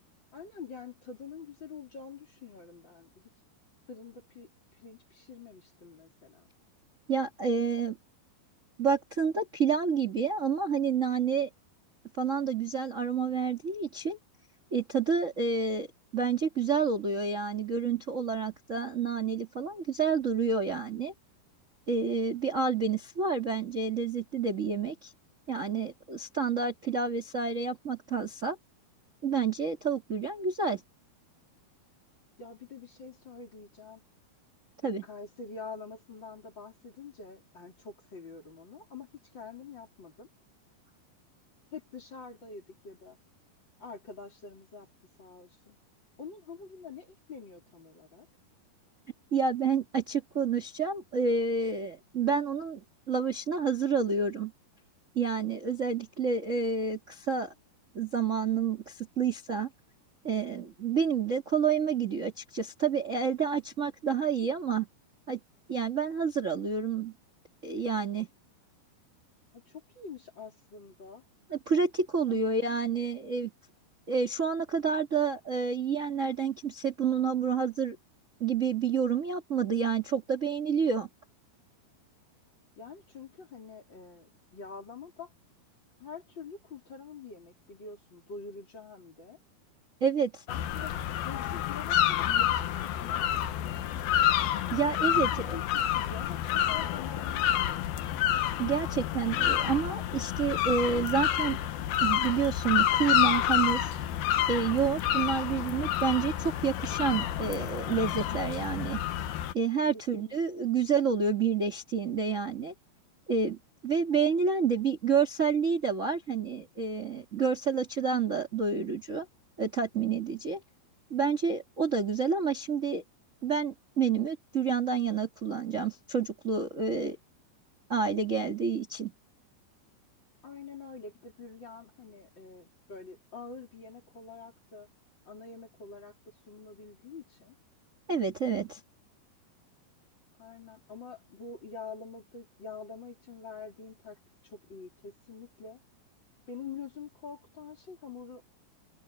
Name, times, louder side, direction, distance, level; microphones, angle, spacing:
voice 1, 0.3-3.1 3.9-6.5 32.4-34.0 34.8-40.3 41.7-43.2 43.8-44.9 45.2-45.8 46.2-48.3 69.5-71.2 72.3-72.6 82.8-85.3 86.0-89.4 90.5-93.3 95.5-97.9 109.9-110.7 130.4-134.9 135.2-137.5 140.4-144.2 144.4-145.8 146.5-148.4, left 5 dB, 30° left, 3.9 m, -46 dB
voice 2, 7.1-8.0 8.8-11.5 12.2-14.2 14.7-15.9 16.1-21.1 21.9-25.1 25.5-28.6 29.2-30.8 34.8-35.0 49.3-54.5 55.1-57.5 57.9-59.7 60.2-64.9 65.3-65.4 65.7-67.1 67.6-68.3 71.5-73.5 74.1-78.0 78.4-81.1 90.0-90.4 94.7-95.6 98.6-101.6 102.0-103.9 104.5-109.0 109.5-112.7 113.3-113.6 113.8-119.2 119.6-120.6 121.1-123.0 123.4-127.2 127.9-129.1 138.1-138.8, right 5 dB, 40° right, 1.0 m, -29 dB
sound 1, 90.5-109.5, left 11 dB, 70° left, 2.9 m, -29 dB
omnidirectional pair, 4.7 m